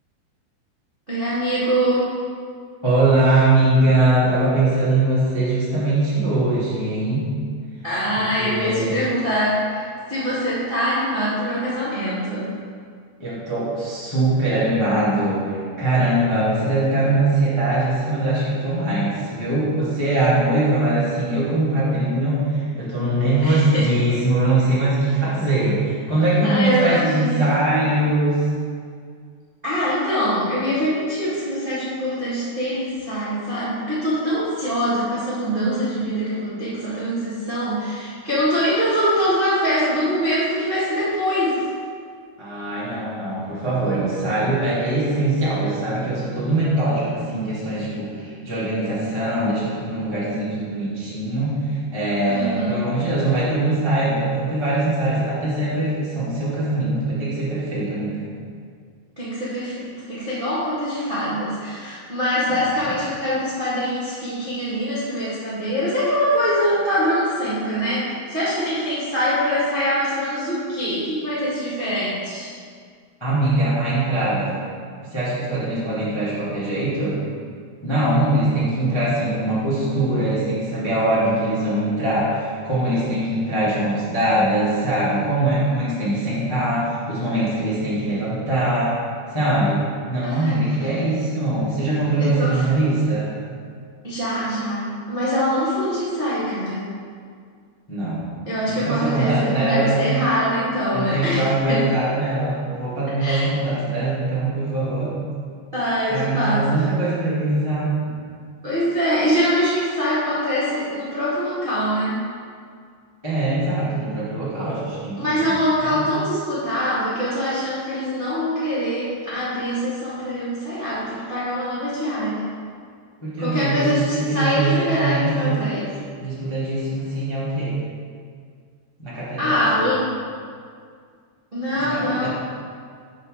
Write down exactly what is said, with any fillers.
Oi, amigo. Olá, amiga. Tava pensando em você justamente hoje, hein? Ah, eu ia te Porque perguntar se você tá animado pro meu casamento. eu tô super animado. Caramba, você deve estar numa ansiedade assim, mas eu acho que eu tô mais, viu? Você é a noiva, mas assim, eu como padrinho, eu tô num nervosíssimo, eu não sei mais o que fazer. Quando é que vão Ah, eu começar esses imagino. ensaios? Ah, então, eu ia ver contigo se você acha importante ter ensaio, sabe? Porque eu tô tão ansiosa com essa mudança de vida que eu vou ter, com essa transição, que eu não tô nem pensando tanto na festa, eu tô com medo do que vai ser depois. Ai, não, não, por favor, ensaio é essencial. Você sabe que eu sou todo metódico, assim, em questões, tipo, de organização, deixar tudo no lugarzinho, tudo bonitinho. É, pelo Uhum. amor de Deus, só vai ter um ensaio, então vão ter vários ensaios até sair a perfeição. Seu casamento vai ter que ser perfeito, amiga. Tem que ser perfeito, tem que ser igual um conto de fadas. Mas basicamente eu quero que os padrinhos fiquem ali nas primeiras cadeiras. É aquela coisa padrão de sempre, né? Você acha que tem que ter ensaio pra ensaiar mais ou menos o quê? O que que vai ter de diferente? Amiga, a entrada. Você acha que os padrinhos podem entrar de qualquer jeito? Não, eles têm que entrar assim com uma postura, eles têm que saber a ordem que eles vão entrar, como eles têm que entrar de mãos dadas, sabe? Como é, como eles têm que sentar, os momentos que eles têm que levantar, sabe? Não, amiga, que é isso? Você já contratou essa Então, cerimonialista? já, já. Mas ela não falou de ensaio, cara. Não. Eu acho que eu Então você contratei a contrata cerimonialista ela. errada, então, Eu né? tenho que barbarizar ela. Eu vou pa- me passa o contato dela, então, por favor. Tá, eu te Ai, tem passo. tanta coisa para organizar. Pois é, e geralmente o ensaio acontece no próprio local, né? É, exato, no próprio local. A gente tem Mas é um que, local né? tão disputado que eu tô achando que eles não vão querer abrir a sessão pra eu ensaiar. Vou ter que pagar uma nova diária. Porque, Qualquer amiga, coisa a gente disputa ensaia e libera a disputadíssimo. entrada. Disputadíssimo, assim, é o quê? Na catedral, Ah, será? o... De Não, não. Marília?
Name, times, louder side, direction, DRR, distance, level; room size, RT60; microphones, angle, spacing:
voice 1, 1.1-2.1 7.8-12.5 23.4-23.9 26.4-27.6 29.6-41.6 52.2-52.7 59.2-72.5 87.7-88.0 90.1-91.1 92.1-92.6 94.0-96.8 98.4-101.8 103.2-103.5 105.7-106.8 108.6-112.2 115.2-122.5 123.4-126.0 129.4-130.1 131.5-132.3, equal, 55° right, -11 dB, 0.5 m, -23 dB
voice 2, 2.8-7.2 8.1-8.9 13.2-28.4 42.4-58.2 62.5-62.6 62.8-62.9 73.2-74.6 75.1-77.2 77.8-88.9 89.3-89.8 90.1-93.3 97.9-98.2 98.6-100.0 100.9-105.1 106.1-107.9 113.2-115.5 115.9-116.1 123.2-124.0 124.3-125.5 126.2-127.8 129.0-129.9 131.8-132.3, right 2 dB, 25° left, -10 dB, 0.5 m, -22 dB
6.4 x 5.5 x 6.5 m, 2.1 s
omnidirectional pair, 4.7 m